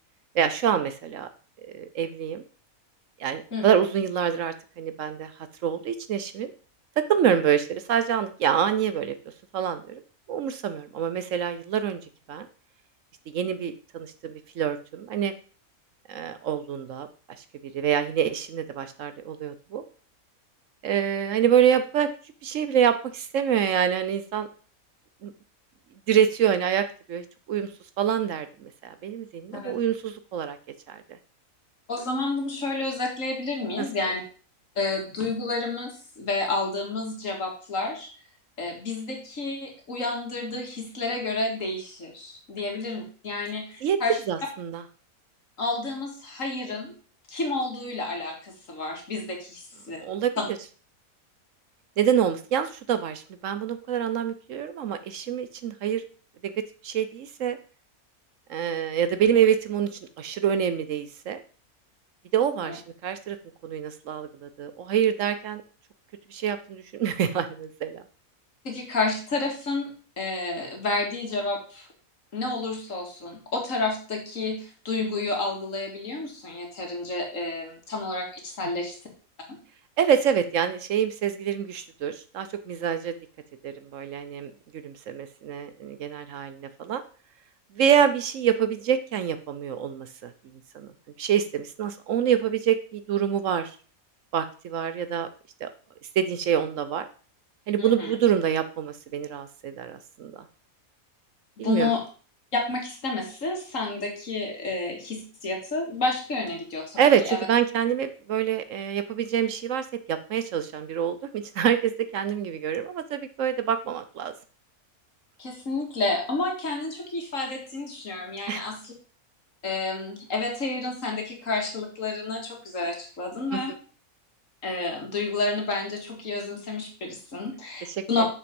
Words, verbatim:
Ya, şu an mesela, eee, evliyim. Yani, Hı o kadar hı. uzun yıllardır artık, hani, bende hatırı olduğu için eşimin, takılmıyorum böyle şeylere. Sadece anlık, "Ya, niye böyle yapıyorsun?" falan diyorum. Umursamıyorum ama mesela yıllar önceki ben, işte, yeni bir tanıştığım bir flörtüm, hani, eee, olduğunda başka biri veya yine eşimle de başlarda oluyordu bu. Eee, hani, böyle, ya, bu kadar küçük bir şey bile yapmak istemiyor yani. Hani, insan ı diretiyor, hani, ayakta duruyor. "Çok uyumsuz." falan derdim mesela. Benim zihnimde bu Evet. uyumsuzluk olarak geçerdi. O zaman bunu şöyle özetleyebilir miyiz? Nasıl? Yani, eee, duygularımız ve aldığımız cevaplar, eee, bizdeki uyandırdığı hislere göre değişir diyebilir miyiz? Yani, Diyebiliriz karşı taraf aslında. aldığımız hayırın kim olduğuyla alakası var bizdeki Iıı, hissi. olabilir. Neden olmasın? Yalnız şu da var şimdi ben buna bu kadar anlam yüklüyorum ama eşim için hayır negatif bir şey değilse, eee, ya da benim evetim onun için aşırı önemli değilse bir de o var Evet. şimdi karşı tarafın konuyu nasıl algıladığı. O hayır derken çok kötü bir şey yaptığını düşünmüyor yani mesela. Peki karşı tarafın, eee, verdiği cevap ne olursa olsun o taraftaki duyguyu algılayabiliyor musun yeterince, eee, tam olarak içselleştirmeden? Evet, evet, yani, şeyim, sezgilerim güçlüdür. Daha çok mizaca dikkat ederim, böyle, hani, gülümsemesine, hani, genel hâline falan veya bir şey yapabilecekken yapamıyor olması bir insanın. Hani, bir şey istemişsin aslında onu yapabilecek bir durumu var, vakti var ya da, işte, istediğin şey onda var. Hani, Hı bunu bu hı. durumda yapmaması beni rahatsız eder aslında. Bilmiyorum. Bunu yapmak istemesi sendeki, eee, hissiyatı başka yöne gidiyor tabii ki. Evet, çünkü Evet. ben kendimi hep, böyle, eee, yapabileceğim bir şey varsa hep yapmaya çalışan biri olduğum için herkesi de kendim gibi görüyorum ama tabii ki böyle de bakmamak lazım. Kesinlikle ama kendini çok iyi ifade ettiğini düşünüyorum. Yani, aslı emm, evet, hayırın sendeki karşılıklarını çok güzel açıkladın Hı ve, hı. eee, duygularını bence çok iyi özümsemiş birisin. Bu Teşekkür nok ederim.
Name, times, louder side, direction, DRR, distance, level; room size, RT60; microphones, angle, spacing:
voice 1, 0.3-1.3 1.7-2.4 3.2-5.3 5.6-6.5 7.0-9.1 9.5-10.0 10.3-12.0 12.3-12.5 13.3-15.3 16.1-17.1 17.7-19.8 20.8-22.1 22.4-24.5 25.2-25.3 26.1-27.7 28.0-30.6 30.9-31.0 33.8-33.9 43.8-44.0 44.3-44.8 50.0-50.3 52.0-56.0 56.4-56.5 56.8-57.6 58.5-61.4 62.3-63.4 63.6-65.6 66.3-68.0 80.0-83.1 83.6-87.0 87.7-90.3 90.7-90.9 91.2-93.7 94.3-95.3 95.6-95.7 96.2-97.1 97.7-100.4 101.6-101.9 107.0-114.3 118.5-118.6 123.5-123.6 127.8-128.3, right 8 dB, 65° right, 11 dB, 1.0 m, -26 dB
voice 2, 31.9-34.2 34.8-38.1 38.6-44.2 45.6-46.9 47.3-50.0 50.4-50.5 62.6-62.8 68.6-69.9 70.2-71.9 72.3-79.0 79.5-79.6 97.8-98.1 101.6-102.0 102.5-107.0 107.3-107.4 115.4-118.9 119.6-123.8 124.6-128.2, left 3 dB, 60° left, 1 dB, 2.3 m, -30 dB
6.5 x 6.0 x 5.2 m, 0.39 s
omnidirectional pair, 1.5 m